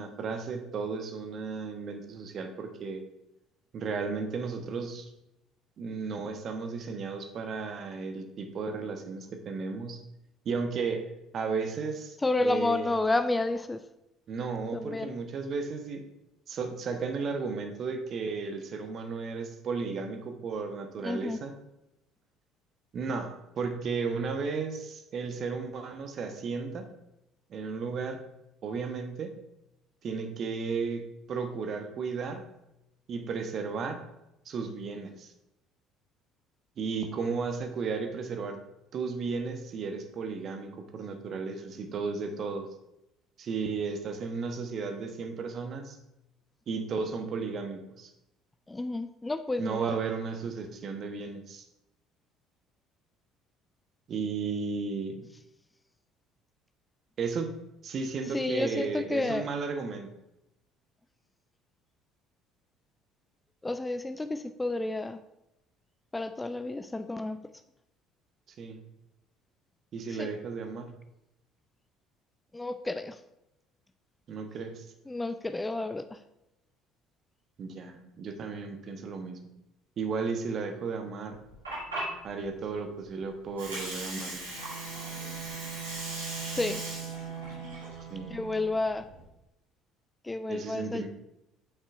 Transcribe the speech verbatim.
frase, todo es un invento social porque realmente nosotros no estamos diseñados para el tipo de relaciones que tenemos. Y aunque a veces... Sobre la eh, monogamia, dices. No, porque También. muchas veces sí so- sacan el argumento de que el ser humano es poligámico por Ujú. naturaleza. No, porque una vez el ser humano se asienta en un lugar, obviamente tiene que procurar cuidar y preservar sus bienes. ¿Y cómo vas a cuidar y preservar tus bienes si eres poligámico por naturaleza, si todo es de todos? Si estás en una sociedad de cien personas y todos son poligámicos, Ujú. No, pues no va a haber una sucesión de bienes. Y eso sí siento sí, yo siento que es un que, mal argumento. o sea, yo siento que sí podría para toda la vida estar con una persona. Sí. ¿Y si la Sí, dejas de amar? no creo, ¿No crees? no creo, la verdad. Ya, yo también pienso lo mismo. Igual y si la dejo de amar, haría todo lo posible por volver a amarla. Sí, Sí. que vuelva, que Ese vuelva esa, senti-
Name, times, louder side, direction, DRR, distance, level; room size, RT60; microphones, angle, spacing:
voice 1, 0.0-3.0 3.7-5.0 5.8-10.0 10.4-12.9 14.3-16.0 16.5-21.5 22.9-26.8 27.5-28.3 28.6-29.3 30.0-32.5 33.1-34.1 34.4-35.3 36.8-38.6 38.9-42.7 43.4-46.0 46.7-48.1 49.6-51.6 54.1-55.3 57.2-57.6 57.8-60.1 68.6-68.9 69.9-70.9 74.3-74.9 77.6-79.4 80.0-81.4 82.2-84.4 88.1-88.5 90.5-91.1, right 4 dB, 45° right, 5 dB, 0.9 m, -34 dB
voice 2, 12.2-13.8 14.7-15.1 21.0-21.4 48.7-49.8 58.3-59.5 63.6-65.2 66.1-67.4 70.1-70.3 72.5-73.2 75.1-76.2 86.5-86.8 88.3-89.1 90.2-91.1, left 2 dB, 15° left, 10 dB, 0.4 m, -30 dB
Water, 81.3-89.2, right 1 dB, 85° right, 2.2 m, -39 dB
Bowed string instrument, 84.5-88.8, right 9 dB, 75° left, 1.3 m, -41 dB
8.4 x 5.4 x 2.4 m, 0.88 s
figure-of-eight pair, 55°, 0 cm